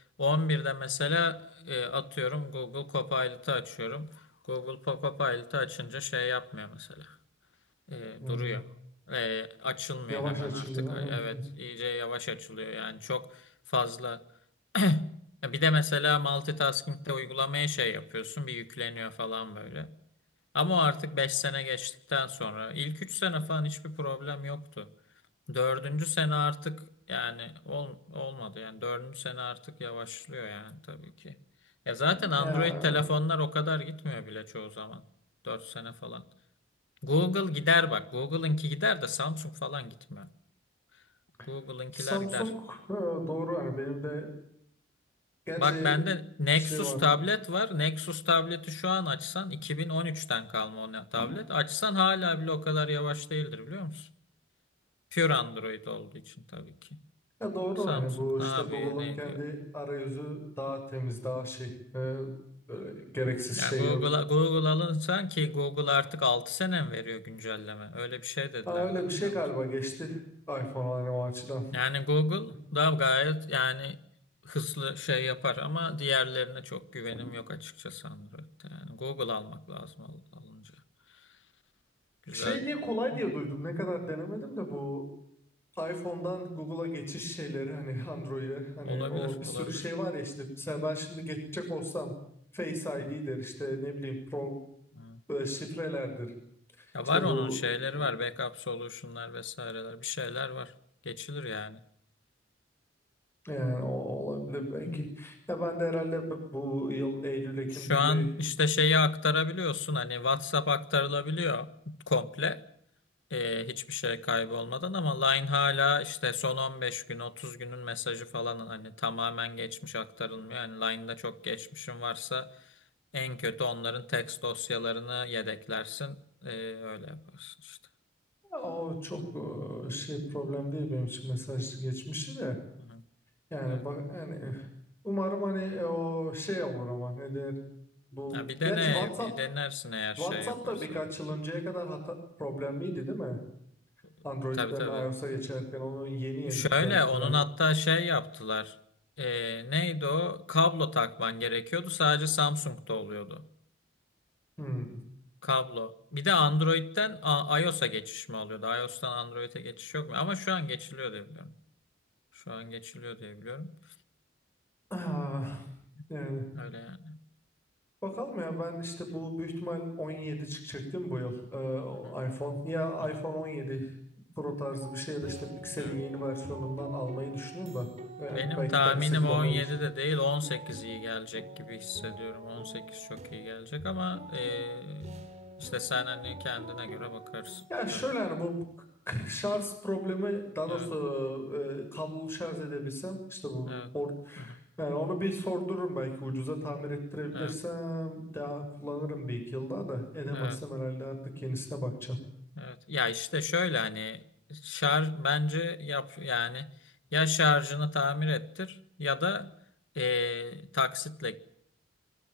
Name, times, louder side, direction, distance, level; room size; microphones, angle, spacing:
voice 1, 0.2-4.1 4.5-7.1 7.9-8.6 9.1-13.3 13.7-14.2 14.7-15.1 15.4-19.9 20.5-24.9 25.5-26.8 27.1-31.4 31.9-35.0 35.4-36.2 37.0-40.3 41.5-42.4 45.6-54.1 55.1-57.0 57.9-58.1 58.4-59.3 63.6-69.3 71.7-74.0 74.4-80.6 82.3-82.6 88.8-89.8 95.0-95.2 96.9-100.7 101.0-101.8 104.9-105.1 107.7-112.6 113.3-122.5 123.1-127.8 129.1-129.2 132.9-133.0 133.7-133.8 138.3-141.0 144.6-145.0 146.4-148.7 149.2-153.4 155.4-161.5 162.5-163.7 166.5-167.2 173.0-173.1 175.8-175.9 178.3-185.2 185.6-187.6 187.9-188.0 190.7-190.9 193.7-193.9 194.4-194.6 197.3-197.5 200.3-200.6 202.6-204.2 204.5-206.7 207.1-209.5 209.9-211.4, left 4 dB, 85° left, 1.5 m, -31 dB
voice 2, 8.2-8.6 10.1-11.4 32.4-33.0 41.4-41.5 41.9-44.3 45.5-46.1 46.5-47.0 51.1-51.2 57.4-62.3 62.7-64.0 68.7-70.2 70.5-71.7 82.3-85.0 85.7-92.1 92.5-94.5 95.3-96.3 97.1-97.8 103.4-108.3 128.5-132.6 133.5-134.7 135.0-137.6 138.1-139.3 140.2-142.1 142.4-143.4 144.2-147.3 154.6-155.0 164.9-165.7 166.1-166.4 168.0-173.9 174.4-177.9 178.2-179.9 187.7-188.6 189.1-202.2, equal, 15° left, 7.4 m, -35 dB
sound 1, 174.8-187.6, right 2 dB, 40° right, 3.6 m, -45 dB
25.5 x 24.5 x 7.5 m
head